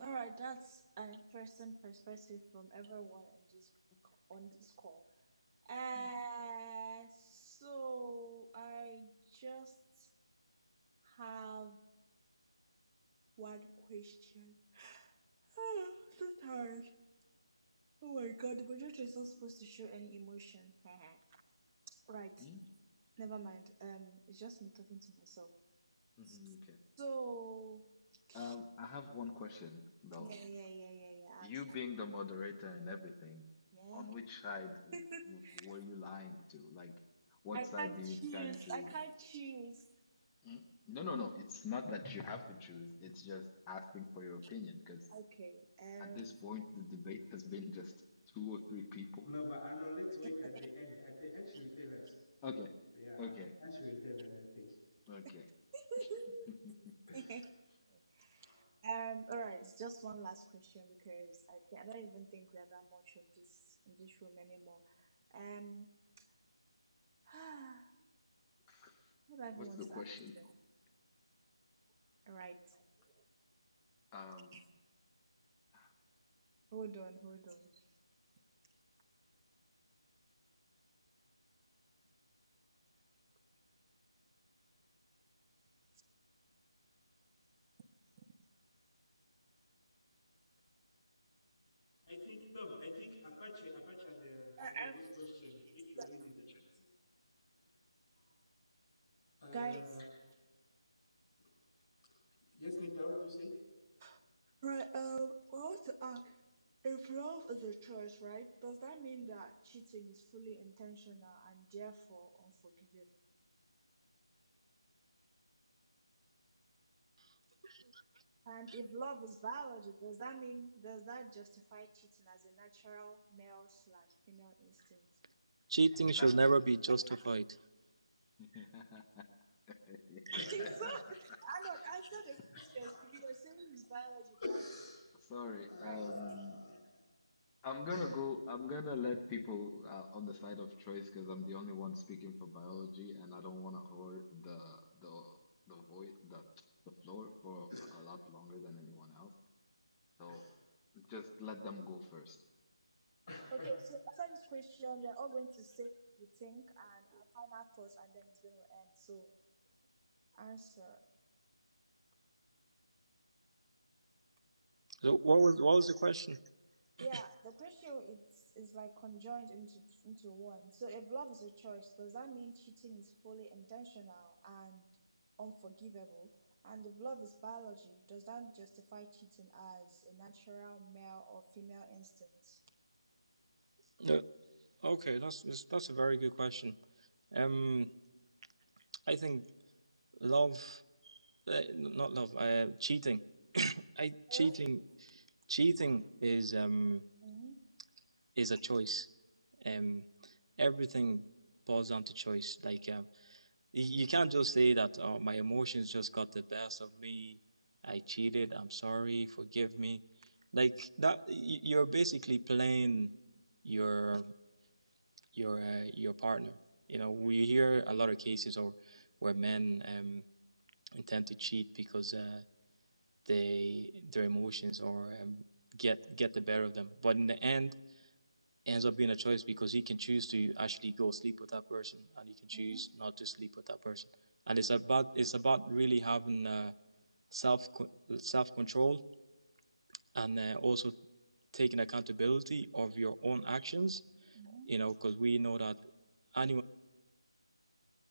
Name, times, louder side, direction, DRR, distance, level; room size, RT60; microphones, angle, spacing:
voice 1, 0.0-3.7 4.3-5.0 5.7-9.7 10.0-10.1 11.0-11.8 13.4-15.1 15.5-16.9 18.0-21.2 21.9-22.5 23.2-25.5 26.3-26.4 27.0-27.8 28.3-28.5 30.2-31.5 33.7-34.1 34.9-35.7 37.5-39.8 45.1-46.3 55.7-56.5 57.1-57.5 57.9-63.6 63.9-64.8 65.3-65.9 66.2-66.3 67.3-67.9 69.3-70.0 70.4-70.5 72.3-72.8 74.5-74.6 76.7-77.7 94.6-95.0 96.0-96.1 99.5-99.8 104.0-104.2 104.6-106.4 106.8-113.0 118.5-125.1 130.3-132.4 132.7-134.6 135.8-136.1 153.5-155.9 156.2-159.3 160.3-161.0 167.0-168.2 168.6-174.8 175.4-176.3 176.6-182.6 194.3-194.5 195.8-195.9 197.2-197.6 232.5-232.9 244.3-245.0, right 5 dB, 25° right, 3 dB, 0.8 m, -46 dB
voice 2, 26.2-26.8 28.3-30.3 31.4-33.5 33.9-35.0 35.3-36.9 37.4-38.9 40.4-45.1 46.0-47.9 48.3-49.3 52.4-52.7 53.2-53.5 55.1-55.4 68.7-69.0 69.6-70.3 74.1-74.6 75.7-75.9 126.2-126.5 128.4-129.2 129.7-130.4 130.8-130.9 132.5-132.6 135.3-136.6 137.6-145.4 145.7-146.5 147.0-149.3 150.2-150.5 150.9-152.4, left 4 dB, 15° left, 3 dB, 0.9 m, -45 dB
voice 3, 49.2-52.1 52.9-53.3 53.6-54.7 57.1-57.4 58.4-58.7 92.1-96.3 99.4-100.1 102.6-103.5 126.0-126.4 127.0-127.1 130.3-130.7 131.6-131.7 132.3-132.9 134.4-135.1 135.7-136.8 137.9-138.1 147.7-148.0 150.3-150.6 153.3-153.7, left 1 dB, 40° left, -7 dB, 5.1 m, -46 dB
voice 4, 125.7-127.4 130.3-130.4 165.0-166.4 184.0-184.2 184.8-186.7 187.3-187.9 189.1-189.4 190.2-190.8 191.1-191.2 191.5-193.2 193.5-194.8 195.5-197.0 198.4-199.1 199.6-200.0 200.6-201.2 201.7-203.1 203.7-207.4 207.8-210.0 210.5-213.1 213.6-214.3 215.3-216.5 216.9-220.2 220.9-222.4 223.3-225.4 225.8-227.7 228.7-234.0 234.5-236.7 237.3-239.0 240.1-240.9 241.5-244.0 244.7-245.8 246.3-246.6, right 3 dB, 60° right, 13 dB, 0.5 m, -33 dB
21.5 x 9.1 x 6.6 m, 1.2 s
figure-of-eight pair, 165°, 3 cm